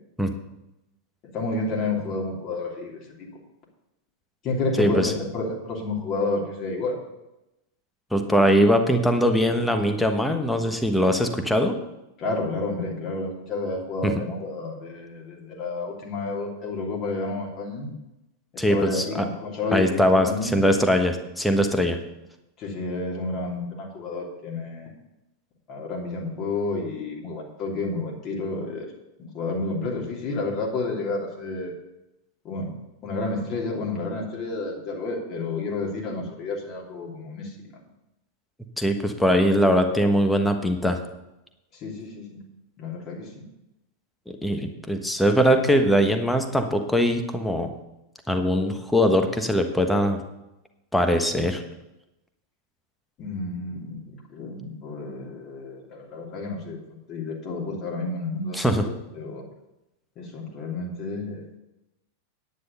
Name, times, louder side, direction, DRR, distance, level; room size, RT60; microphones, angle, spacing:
voice 1, 1.3-3.3 4.4-7.0 12.2-17.9 18.5-20.6 22.6-24.9 25.7-28.9 29.2-31.7 32.4-32.7 33.0-37.5 41.7-42.4 42.8-43.4 53.2-58.6 58.9-59.4 60.2-61.5, left 3 dB, 35° left, -2 dB, 2.9 m, -30 dB
voice 2, 4.8-5.1 8.1-11.8 14.0-14.1 18.6-19.3 19.7-22.0 38.8-41.0 44.3-47.7 48.3-50.2 50.9-51.6 58.5-58.8, equal, 5° left, 5 dB, 1.2 m, -21 dB
10.0 x 9.7 x 5.5 m, 0.93 s
figure-of-eight pair, 90°, 0 cm